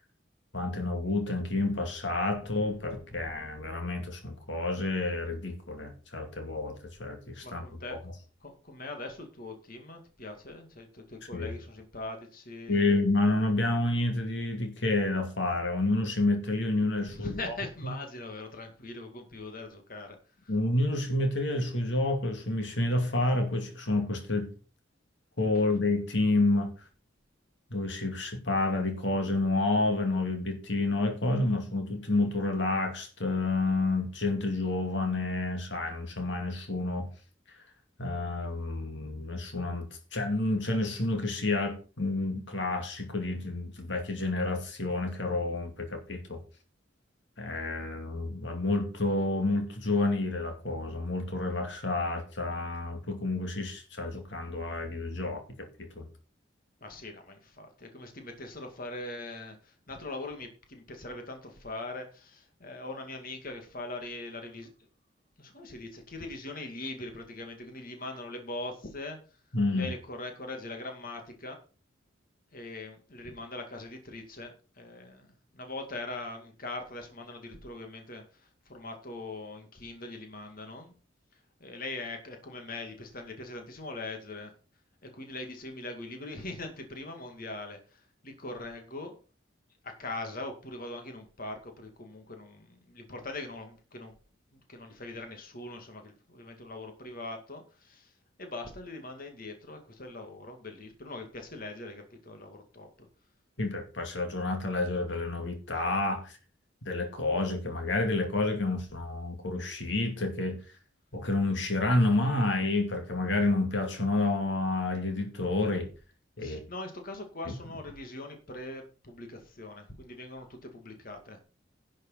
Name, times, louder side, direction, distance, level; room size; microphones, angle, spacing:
voice 1, 0.5-7.6 11.3-11.5 12.7-17.5 17.8-17.9 20.5-24.5 25.4-26.7 27.7-37.1 38.0-39.9 40.1-46.4 47.4-56.1 69.5-69.9 103.6-106.4 106.9-110.6 111.1-115.9 116.4-116.6 117.5-117.6, left 2 dB, 65° left, 2.3 m, -29 dB
voice 2, 7.4-8.0 8.4-13.0 17.1-20.2 56.8-64.7 65.4-69.2 69.7-71.6 72.5-78.2 78.7-80.9 81.6-84.5 85.0-89.1 89.8-94.1 94.7-98.1 98.4-102.9 116.4-121.4, left 2 dB, 50° left, 2.2 m, -41 dB
11.0 x 6.5 x 5.7 m
head